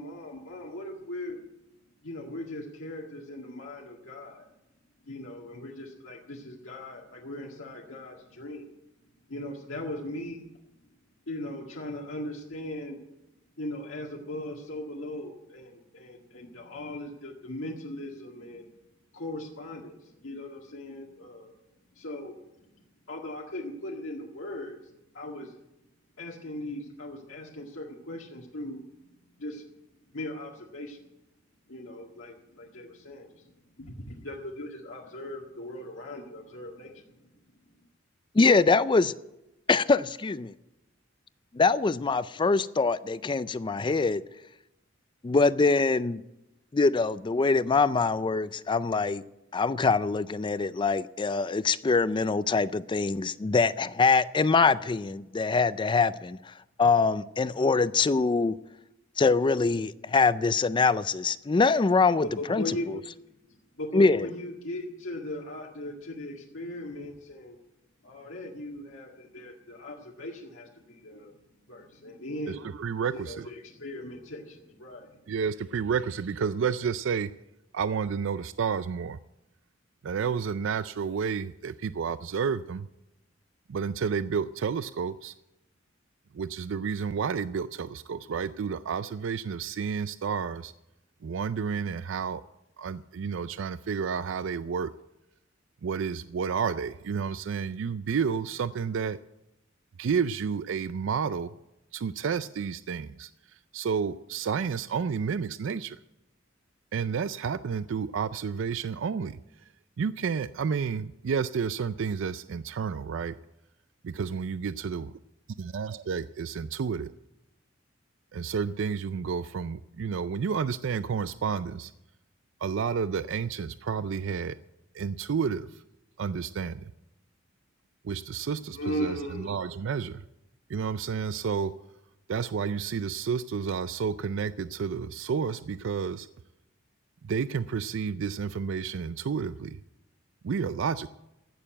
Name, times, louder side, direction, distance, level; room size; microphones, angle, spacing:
voice 1, 0.0-1.4 2.0-4.5 5.0-8.7 9.3-10.5 11.3-13.0 13.6-18.7 19.1-21.5 21.9-22.3 22.7-22.8 23.1-25.6 26.2-28.8 29.4-29.6 30.1-31.1 31.7-33.5 33.8-37.2 62.2-62.9 63.8-67.6 68.0-71.4 71.7-72.6 73.1-75.2 128.7-129.5, left 1 dB, 80° left, 1.9 m, -38 dB
voice 2, 38.3-39.1 39.7-40.5 41.5-44.2 45.2-46.2 46.7-49.2 49.5-58.6 59.2-63.0 63.9-64.3, left 4 dB, 25° left, 0.4 m, -24 dB
voice 3, 72.5-73.5 75.3-77.3 77.7-79.2 80.0-82.9 83.7-85.3 86.3-90.7 91.2-92.4 92.8-94.9 95.8-99.2 100.0-101.5 101.9-106.0 106.9-109.4 110.0-113.4 114.0-115.1 115.6-117.1 118.3-121.9 122.6-124.6 124.9-125.8 126.2-126.9 128.0-130.2 130.7-131.7 132.3-136.3 137.2-139.8 140.4-141.1, right 6 dB, 65° right, 0.4 m, -30 dB
15.5 x 6.8 x 9.0 m
head